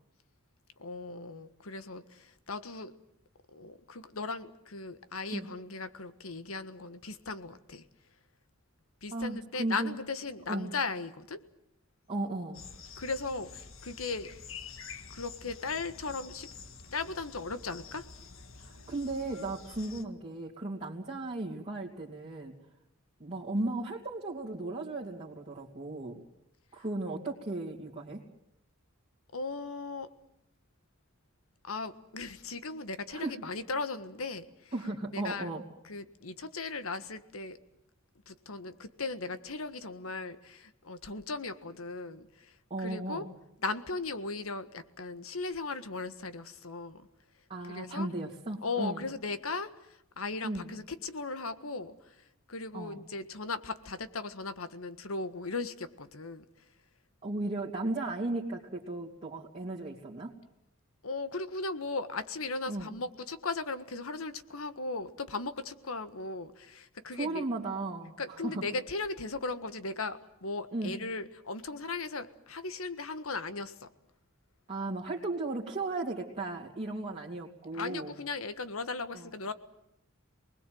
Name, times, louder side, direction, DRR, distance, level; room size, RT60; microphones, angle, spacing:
voice 1, 0.8-2.9 3.5-7.8 9.0-11.4 13.0-14.3 15.1-16.5 16.9-18.0 29.3-30.1 31.6-34.7 35.1-35.5 35.9-37.6 38.3-42.5 42.8-43.2 43.6-47.1 47.6-48.1 48.6-49.7 50.2-52.1 52.5-56.4 61.0-67.4 68.2-73.9 77.7-79.5, left 3 dB, 90° left, 11 dB, 1.6 m, -37 dB
voice 2, 9.1-10.0 10.5-10.7 12.1-12.6 18.6-22.5 23.2-26.2 26.7-28.2 33.1-33.4 34.7-35.6 42.7-43.3 47.5-49.0 50.4-50.7 52.7-53.0 57.2-60.3 62.7-62.9 67.1-68.6 70.7-71.0 74.7-78.1 79.1-79.3, right 2 dB, 30° right, -3 dB, 2.9 m, -36 dB
sound 1, 12.5-20.0, left 5 dB, 70° left, 1.8 m, -48 dB
28.0 x 20.5 x 7.9 m, 0.81 s
head